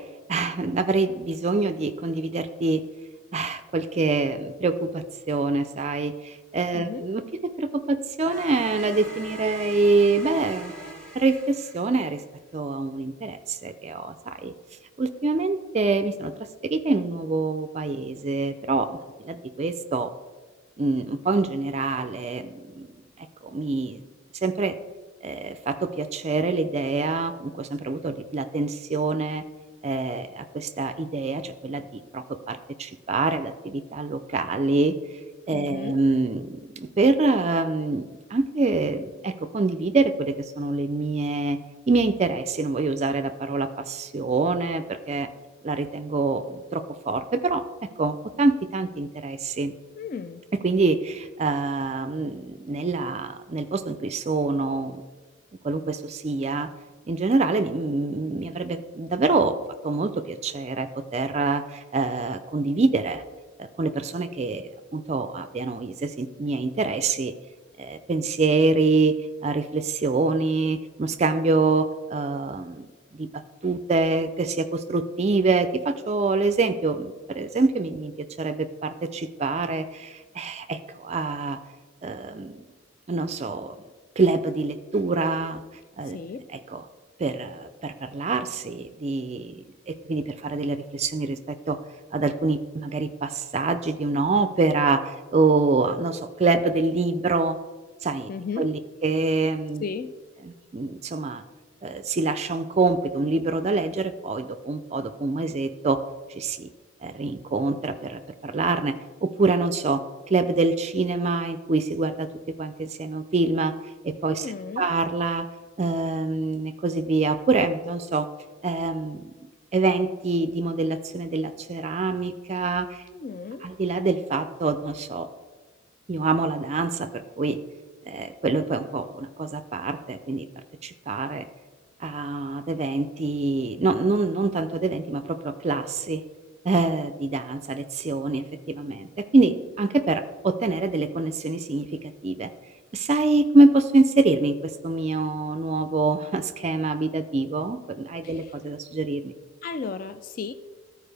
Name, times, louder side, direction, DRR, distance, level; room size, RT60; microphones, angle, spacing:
voice 1, 0.3-2.8 3.3-10.7 11.1-12.2 12.5-14.5 15.0-16.3 16.6-19.0 19.2-20.1 20.8-22.9 23.2-24.0 24.4-24.7 25.2-29.4 29.8-35.0 35.5-41.6 41.9-45.3 45.6-47.6 48.0-49.7 50.6-55.0 55.6-56.7 57.1-59.6 59.8-63.2 63.6-67.3 67.8-69.2 69.4-72.9 73.1-78.1 78.4-81.6 82.0-82.6 83.1-83.8 84.2-85.6 86.0-86.2 86.5-86.9 87.2-91.8 92.1-97.6 98.0-98.3 98.6-99.8 100.4-101.4 101.8-106.0 106.3-106.7 107.0-108.9 109.2-110.0 110.3-112.3 112.6-113.7 114.0-114.5 114.8-115.5 115.8-118.3 118.6-119.2 119.7-123.0 123.6-125.3 126.1-127.6 128.1-130.5 130.8-131.4 132.0-136.2 136.6-142.5 142.9-149.3, right 3 dB, 35° right, 10 dB, 0.4 m, -25 dB
voice 2, 6.7-7.1 35.5-36.0 50.0-50.4 86.1-86.5 98.3-98.7 99.8-100.1 114.3-114.9 123.1-123.7 148.2-148.5 149.6-150.5, left 5 dB, 45° left, 11 dB, 0.3 m, -34 dB
sound 1, 8.3-12.2, right 2 dB, 5° left, 1.2 m, -41 dB
14.0 x 4.7 x 3.4 m, 1.3 s
head